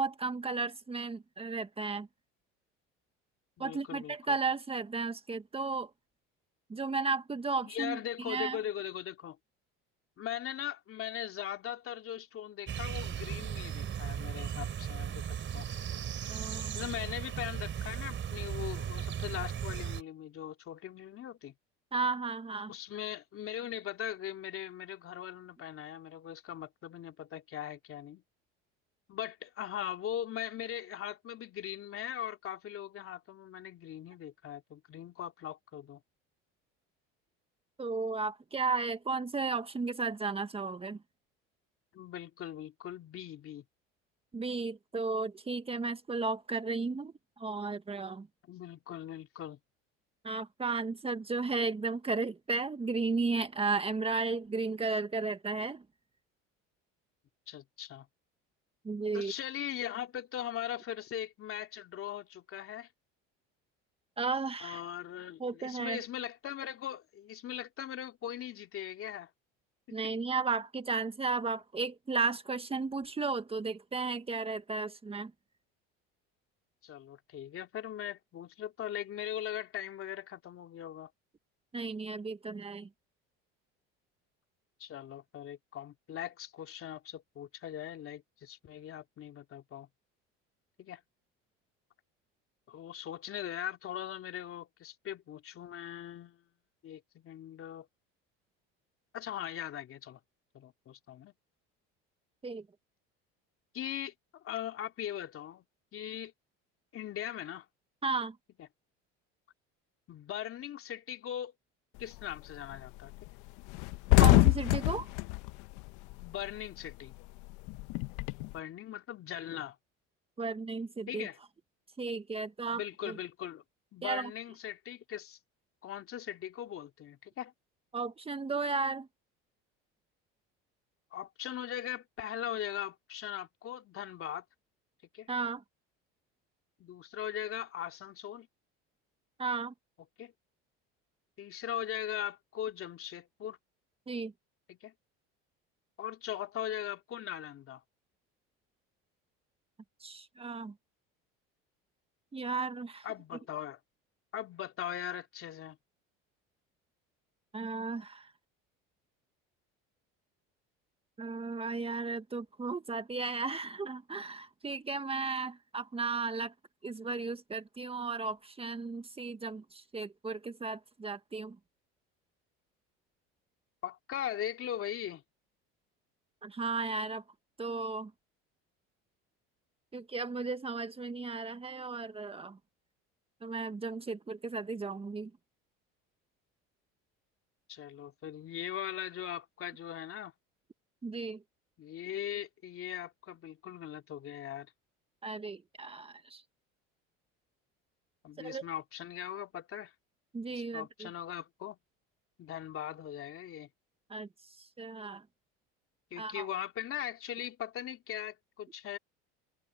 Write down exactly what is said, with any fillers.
बहुत कम कलर्स में रहते हैं, बहुत बिल्कुल लिमिटेड बिल्कुल। कलर्स रहते हैं उसके, तो जो मैंने आपको जो ऑप्शन यार दिए देखो हैं। देखो देखो देखो देखो, मैंने ना मैंने ज्यादातर जो स्टोन देखा वो ग्रीन में ही देखा है मेरे हिसाब से अभी तक तो। मतलब मैंने भी पहन रखा है ना अपनी वो, वो सबसे लास्ट वाली उंगली में जो छोटी उंगली नहीं होती, हाँ हाँ हाँ। उसमें मेरे को नहीं पता कि मेरे मेरे घर वालों ने पहनाया, मेरे को इसका मतलब ही नहीं पता क्या है क्या नहीं। बट हाँ वो मैं मेरे हाथ में भी ग्रीन में है, और काफी लोगों के हाथों में मैंने ग्रीन ही देखा है, तो ग्रीन को आप लॉक कर दो। तो आप क्या है, कौन से ऑप्शन के साथ जाना चाहोगे? बिल्कुल बिल्कुल, बी बी। बी। तो ठीक है, मैं इसको लॉक कर रही हूँ। और अ, बिल्कुल बिल्कुल। आपका आंसर जो है एकदम करेक्ट है, ग्रीन ही है, एमराल्ड ग्रीन कलर का रहता है। अच्छा अच्छा। तो जी। चलिए यहाँ पे तो हमारा फिर से एक मैच ड्रॉ हो चुका है। आ, और वो तो है। इसमें इसमें लगता है मेरे को, इसमें लगता है मेरे को कोई नहीं जीतेगा क्या? नहीं नहीं, अब आपकी चांस है, अब आप एक लास्ट क्वेश्चन पूछ लो तो देखते हैं क्या रहता है उसमें। चलो ठीक है, फिर मैं पूछ लेता हूँ, लाइक मेरे को लगा टाइम वगैरह खत्म हो गया होगा। नहीं नहीं, अभी तो है। चलो फिर एक कॉम्प्लेक्स क्वेश्चन आपसे पूछा जाए, लाइक जिसमें कि आप नहीं बता पाओ। ठीक है, तो सोचने दो यार थोड़ा सा मेरे को, किस पे पूछूं मैं, एक सेकंड। अच्छा हाँ, याद आ गया, चलो चलो पूछता हूँ मैं। ठीक है। कि अ, आप ये बताओ कि इंडिया में ना, हाँ। ठीक है, बर्निंग सिटी को किस नाम से जाना जाता है? ठीक है, कौन सी सिटी को? बर्निंग सिटी, बर्निंग मतलब जलना। बर्निंग ठीक सिटी। है, ठीक है, तो आप बिल्कुल बिल्कुल, यार बर्निंग सिटी किस, कौन से सिटी को बोलते हैं? ठीक है, ऑप्शन दो यार। ऑप्शन हो जाएगा, पहला हो जाएगा ऑप्शन आपको धनबाद। ठीक है, हाँ दूसरा हो जाएगा आसनसोल। हाँ। ओके, तीसरा हो जाएगा आपको जमशेदपुर। जी। ठीक है, और चौथा हो जाएगा आपको नालंदा। अच्छा यार। अब बताओ यार, अब बताओ यार अच्छे से। आ, आ, यार तो बहुत आती है यार। ठीक है, मैं अपना लक इस बार यूज करती हूँ और ऑप्शन सी जमशेदपुर के साथ जाती हूँ। पक्का देख लो भाई। हाँ यार, अब तो क्योंकि अब मुझे समझ में नहीं आ रहा है, और अ, तो मैं जमशेदपुर के साथ ही जाऊंगी। चलो फिर ये वाला जो आपका जो है ना, जी। ये ये आपका बिल्कुल गलत हो गया यार। अरे यार। अभी चलो। इसमें ऑप्शन क्या होगा पता है? जी इसमें बताइए। ऑप्शन होगा आपको धनबाद हो जाएगा ये। अच्छा। क्योंकि हाँ। वहां पे ना एक्चुअली पता नहीं क्या कुछ है,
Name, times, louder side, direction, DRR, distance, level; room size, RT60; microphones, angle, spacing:
voice 1, 0.0-2.1 3.6-5.9 6.7-8.0 8.2-8.6 16.3-16.8 21.9-22.7 37.8-41.0 44.3-47.1 47.4-48.3 50.2-55.8 58.8-59.3 64.2-64.8 65.4-66.0 69.9-75.3 81.7-82.9 102.4-102.6 108.0-108.3 114.2-115.1 120.4-121.3 122.0-122.8 123.1-123.2 124.0-124.3 127.9-129.1 135.3-135.6 139.4-139.7 144.1-144.3 150.0-150.7 152.3-153.0 157.5-158.3 161.2-166.5 166.8-171.6 176.4-177.2 177.6-178.1 179.9-182.6 183.4-185.3 191.0-191.4 195.2-196.4 198.4-198.6 200.3-201.1 204.1-204.3 204.6-205.2 206.2-206.5, right 4 dB, 20° right, 1.6 m, -34 dB
voice 2, 3.6-4.4 7.6-9.4 10.2-15.7 16.7-21.5 22.7-28.2 29.1-36.0 41.9-43.6 48.4-49.6 57.5-58.1 59.1-62.9 64.6-69.3 69.9-70.1 76.8-81.1 84.8-89.9 90.8-91.0 92.7-96.4 96.8-97.9 99.1-100.2 100.5-101.3 103.7-105.6 105.9-106.3 106.9-107.7 108.6-108.7 110.1-111.5 112.0-113.1 116.2-117.1 118.5-119.8 121.1-121.4 122.7-123.6 123.9-125.4 125.8-127.5 131.1-134.4 135.1-135.3 136.8-138.5 140.2-140.3 141.4-143.6 144.7-144.9 146.0-147.8 153.0-153.8 154.3-155.8 173.8-175.2 187.7-190.3 191.8-194.7 198.2-199.9 200.5-201.8 202.4-203.7 206.1-209.0, left 10 dB, 45° left, 2.6 m, -40 dB
sound 1, 12.7-20.0, right 8 dB, 40° right, 5.4 m, -37 dB
sound 2, 112.0-112.3 112.7-112.9 113.1-113.3 113.6-116.6 116.9-118.5, left 22 dB, 70° left, 1.0 m, -25 dB
open air
supercardioid pair, 110°, 31 cm